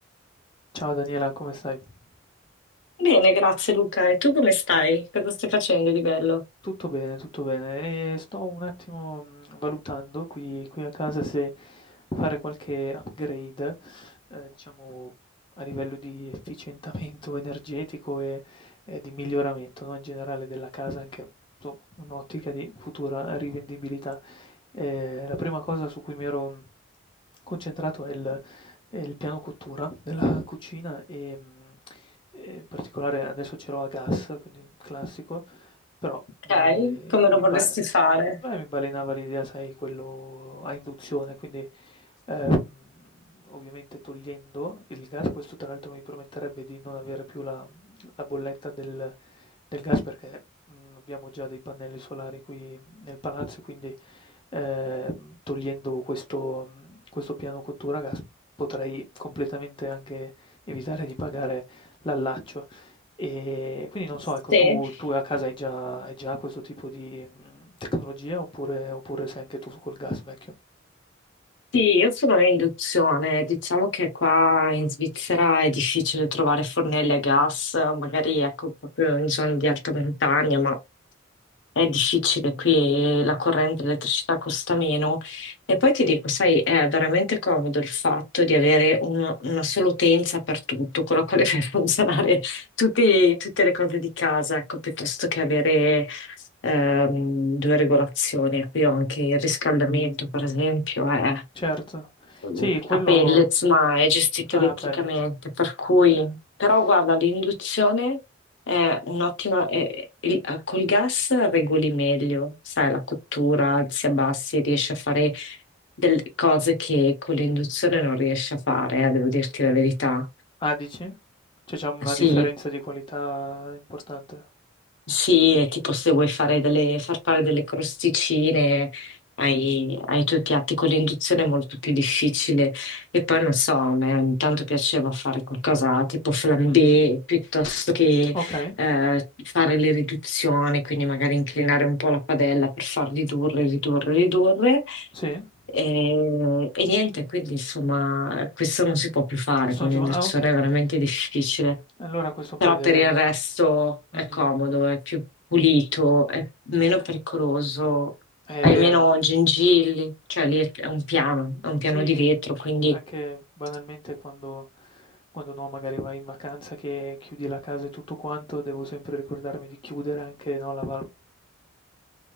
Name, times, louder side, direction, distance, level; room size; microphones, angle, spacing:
voice 1, 0.7-1.8 6.6-15.1 15.6-21.3 21.6-26.6 27.5-35.7 36.0-36.2 36.4-37.2 37.5-37.7 38.4-50.4 50.7-58.2 58.6-70.5 78.1-78.4 101.6-103.4 104.5-105.1 106.2-106.3 120.6-121.1 121.7-124.5 136.7-137.0 138.3-138.7 145.1-145.4 149.6-150.5 152.0-153.1 154.1-154.5 156.8-157.0 158.5-159.0 161.9-162.2 162.9-171.0, equal, 25° left, 0.6 m, -32 dB
voice 2, 3.0-6.4 36.5-37.6 37.9-38.4 64.5-64.8 71.7-78.7 79.0-80.8 81.8-96.4 96.6-101.4 102.4-102.7 103.1-108.2 108.7-115.6 116.0-120.3 122.1-122.4 125.1-139.2 139.5-145.1 145.7-151.8 152.6-155.2 155.5-158.1 158.6-163.0, left 2 dB, 70° left, 0.8 m, -22 dB
3.2 x 2.7 x 2.3 m
head